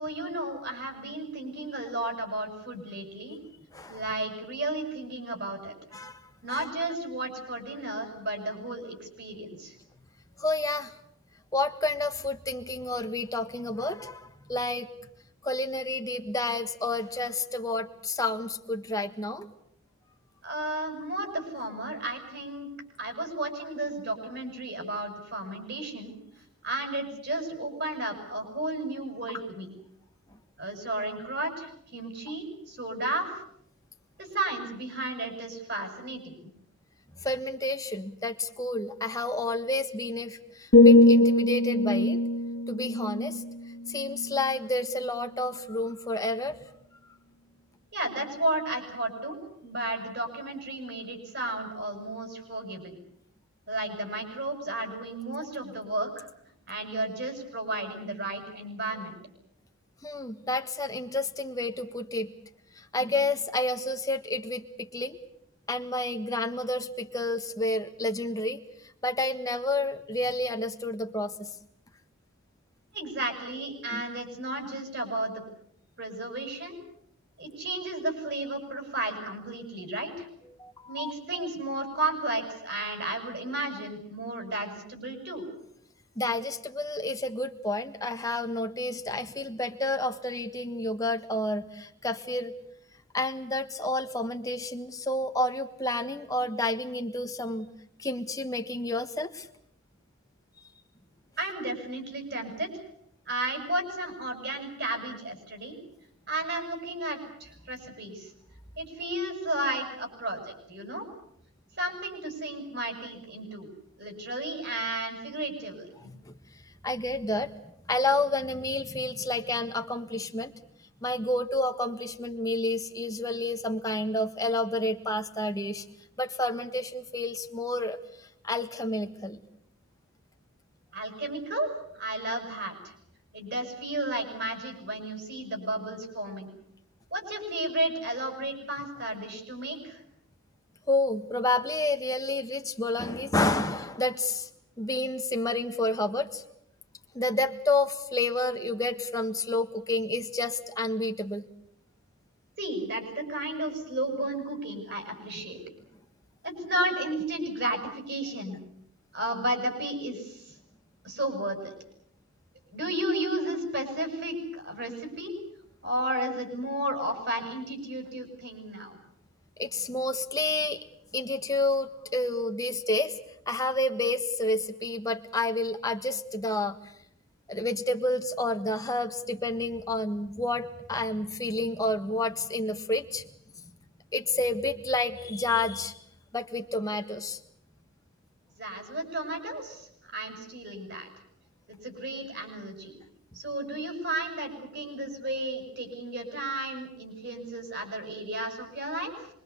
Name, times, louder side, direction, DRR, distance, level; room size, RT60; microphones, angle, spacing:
voice 1, 0.0-3.4 3.9-5.7 6.4-9.8 20.4-22.7 23.0-26.1 26.6-29.7 30.6-33.4 34.2-36.3 47.9-49.4 49.6-53.0 53.7-56.3 56.7-59.2 72.9-75.4 76.0-76.8 77.4-80.3 80.9-85.4 101.4-102.7 103.3-105.8 106.3-108.3 108.8-111.1 111.8-113.7 114.0-115.9 130.9-132.9 133.3-136.5 137.1-140.0 152.6-155.6 156.4-158.6 159.1-160.5 161.0-161.7 162.7-165.3 165.8-169.0 188.6-191.1 191.7-193.0 193.3-199.3, right 1 dB, 50° right, 5 dB, 7.3 m, -33 dB
voice 2, 10.4-10.9 11.5-14.9 15.4-19.5 37.2-42.2 42.7-43.4 43.9-46.6 60.0-62.3 62.8-65.2 65.7-68.6 69.0-71.5 73.9-74.0 80.6-81.5 86.1-92.5 93.1-97.7 98.0-99.5 116.0-116.3 116.8-117.5 117.9-120.5 121.0-125.8 126.2-128.0 128.4-129.4 140.9-144.5 144.8-146.4 147.1-151.4 169.6-170.8 171.1-173.1 173.5-176.8 177.5-183.2 184.1-186.0 186.3-187.4, left 2 dB, 15° left, 6 dB, 1.5 m, -30 dB
sound 1, 40.7-44.7 45.1-45.4, left 2 dB, 65° left, 1.7 m, -21 dB
25.5 x 24.5 x 8.4 m, 0.72 s
head